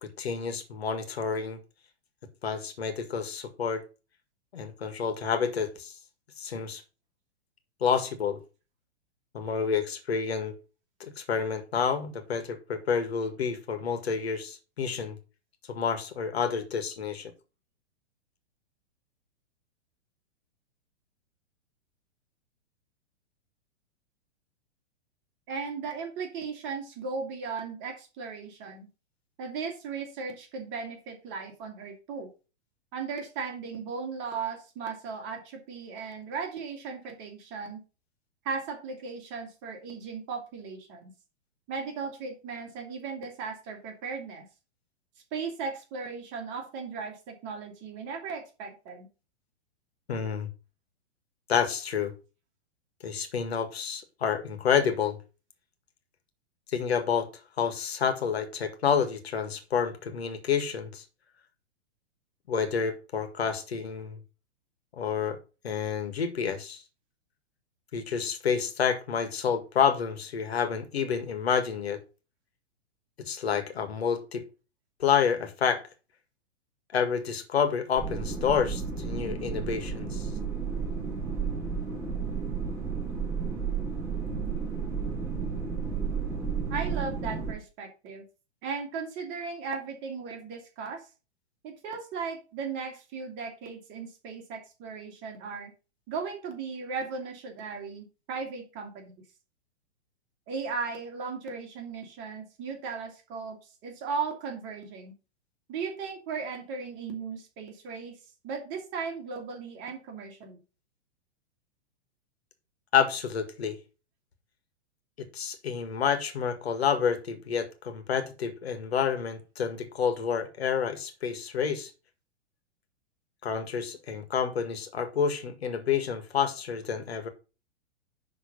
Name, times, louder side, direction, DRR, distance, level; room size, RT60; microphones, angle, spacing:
voice 1, 0.0-1.6 2.4-3.8 4.5-6.0 6.4-6.8 7.8-8.4 9.3-10.5 11.0-15.2 15.7-17.3 50.1-50.5 51.5-52.1 53.0-55.2 56.7-57.3 57.6-61.0 62.5-64.2 65.0-65.4 65.6-66.8 67.9-72.0 73.2-74.5 75.0-75.8 76.9-80.3 112.9-113.8 115.2-121.9 123.4-127.3, left 7 dB, 65° left, 7 dB, 1.9 m, -29 dB
voice 2, 25.5-28.9 29.4-32.3 32.9-37.8 38.4-41.1 41.7-44.4 45.3-49.1 86.7-88.2 88.6-91.1 91.6-95.7 96.1-99.1 100.5-105.1 105.7-108.2 108.4-110.6, right 5 dB, 30° right, 3 dB, 2.2 m, -36 dB
sound 1, 78.0-87.5, right 6 dB, 10° right, 3.4 m, -32 dB
11.0 x 3.7 x 5.4 m, 0.32 s
figure-of-eight pair, 110°, 34 cm